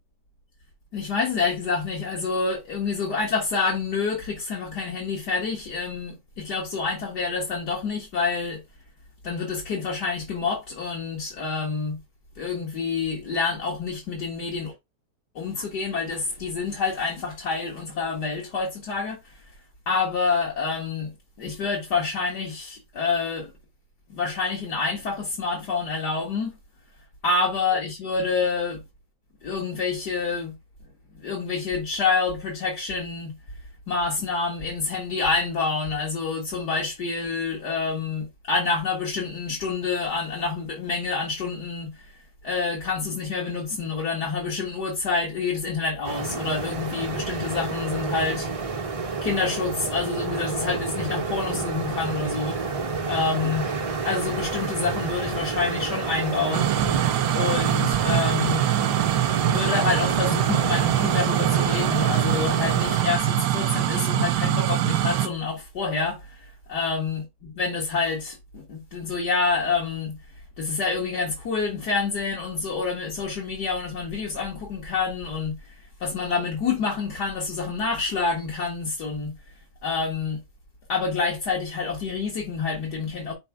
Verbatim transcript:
Ich weiß es ehrlich gesagt nicht. Also irgendwie so einfach sagen, nö, kriegst einfach kein Handy fertig. Ähm, ich glaube, so einfach wäre das dann doch nicht, weil dann wird das Kind wahrscheinlich gemobbt und ähm, irgendwie lernt auch nicht mit den Medien umzugehen, weil das, die sind halt einfach Teil unserer Welt heutzutage. Aber ähm, ich würde wahrscheinlich, äh, wahrscheinlich ein einfaches Smartphone erlauben, aber ich würde irgendwelche, irgendwelche Child Protection Maßnahmen ins Handy einbauen. Also zum Beispiel ähm, nach einer bestimmten Stunde, an, nach einer Menge an Stunden äh, kannst du es nicht mehr benutzen oder nach einer bestimmten Uhrzeit geht das Internet aus oder irgendwie bestimmte Sachen sind halt Kinderschutz, also irgendwie, dass es halt jetzt nicht nach Pornos suchen kann oder so. Ähm, also so bestimmte Sachen würde ich wahrscheinlich schon einbauen und ähm, würde halt auch versuchen, mit meinem Kind darüber zu reden. Also halt nicht erst jetzt vierzehn ist und halt keinen Bock auf mich hat, sondern auch vorher. Ähm, wenn das halt so, ja, ähm, das ist ja irgendwie ganz cool im Fernsehen und so oder mit Social Media und dass man Videos angucken kann und was man damit gut machen kann, dass du Sachen nachschlagen kannst und ähm, aber gleichzeitig halt auch die Risiken halt mit dem Kind auch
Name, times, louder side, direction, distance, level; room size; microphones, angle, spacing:
voice 1, 0.9-8.6 9.2-12.0 12.4-14.7 15.4-19.3 19.9-21.1 21.4-23.5 24.1-26.5 27.2-28.8 29.4-30.5 31.1-33.3 33.9-42.1 42.4-48.5 49.2-53.7 54.0-56.8 57.3-58.7 59.3-70.2 70.6-79.4 79.8-80.4 80.9-83.3, left 4 dB, 70° left, 2.4 m, -27 dB
sound 1, 46.0-63.0, right 4 dB, 30° right, 0.7 m, -29 dB
sound 2, 56.5-65.3, right 14 dB, 80° right, 1.2 m, -23 dB
6.7 x 4.3 x 3.5 m
omnidirectional pair, 1.9 m